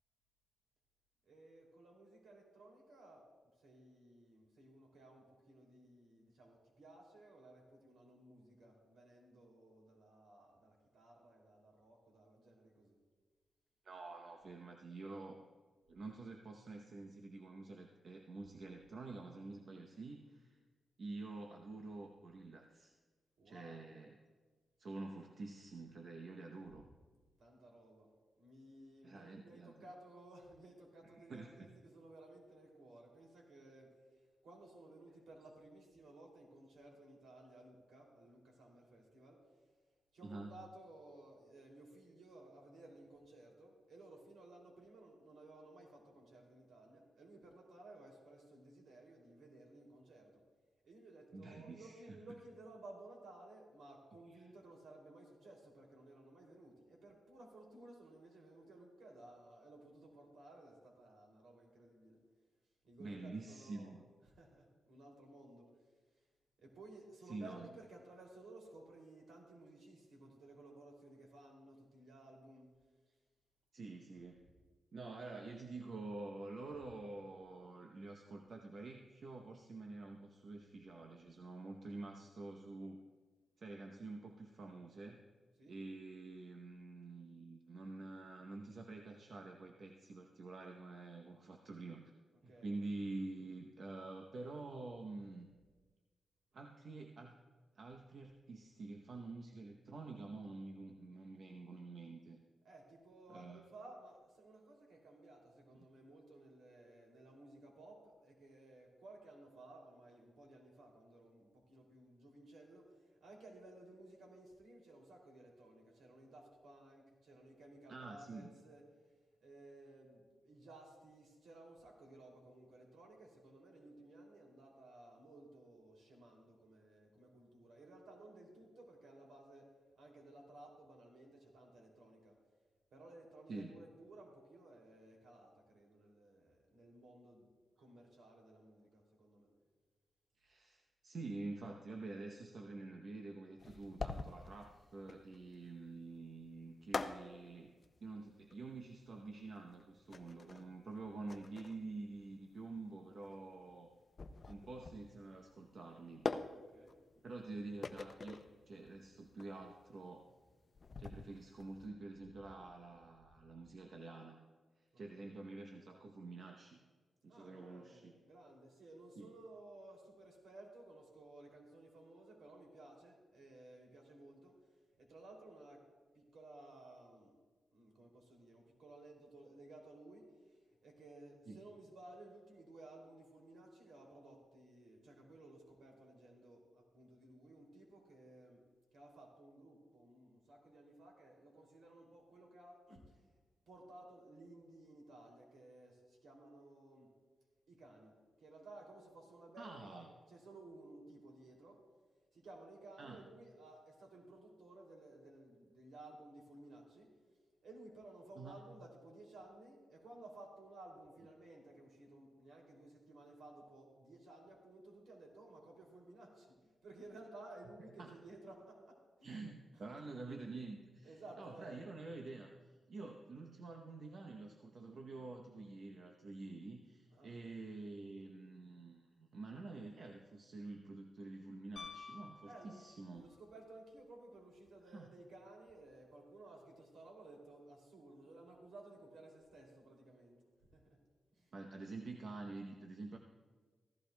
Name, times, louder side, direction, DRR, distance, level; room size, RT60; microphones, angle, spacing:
voice 1, 1.2-3.3 3.6-13.0 23.4-23.9 27.4-28.1 28.4-33.9 34.4-39.5 40.1-50.4 50.8-62.2 62.8-65.7 66.6-72.7 85.6-85.8 92.3-92.8 102.6-112.9 113.2-118.9 119.4-129.7 130.0-132.4 132.9-137.5 137.8-139.5 156.5-157.0 162.4-162.5 164.9-165.4 167.3-174.5 175.0-175.8 176.1-177.3 177.7-188.6 188.9-193.2 193.7-197.1 197.7-201.8 202.3-207.1 207.6-220.1 221.0-221.8 227.1-227.4 232.4-232.8 233.2-240.4 240.7-241.0 241.3-241.5, right 2 dB, 85° right, 0 dB, 2.8 m, -57 dB
voice 2, 13.8-15.4 15.9-20.6 21.0-22.9 23.4-24.2 24.8-26.9 29.0-29.7 31.0-31.7 40.2-40.5 51.3-52.2 63.0-64.0 67.3-67.7 73.7-74.4 74.9-83.0 83.6-85.2 85.7-92.1 92.4-95.5 96.5-97.4 97.7-102.4 103.3-103.6 105.7-105.9 117.9-118.5 133.5-133.7 140.4-147.7 148.0-153.9 154.5-156.3 157.2-160.3 161.0-164.4 164.8-166.8 167.2-168.1 169.2-169.3 181.5-181.6 199.6-200.1 203.0-203.2 208.3-208.6 218.0-218.1 219.2-222.5 222.9-233.2 234.9-235.1 241.5-243.2, right 3 dB, 60° right, 2 dB, 0.8 m, -48 dB
sound 1, 143.6-161.9, left 4 dB, 40° left, 0.5 m, -46 dB
Piano, 231.8-233.3 235.7-235.8, left 4 dB, 70° left, 1.0 m, -52 dB
15.5 x 14.5 x 2.3 m, 1.3 s
cardioid pair, 105°, 0 cm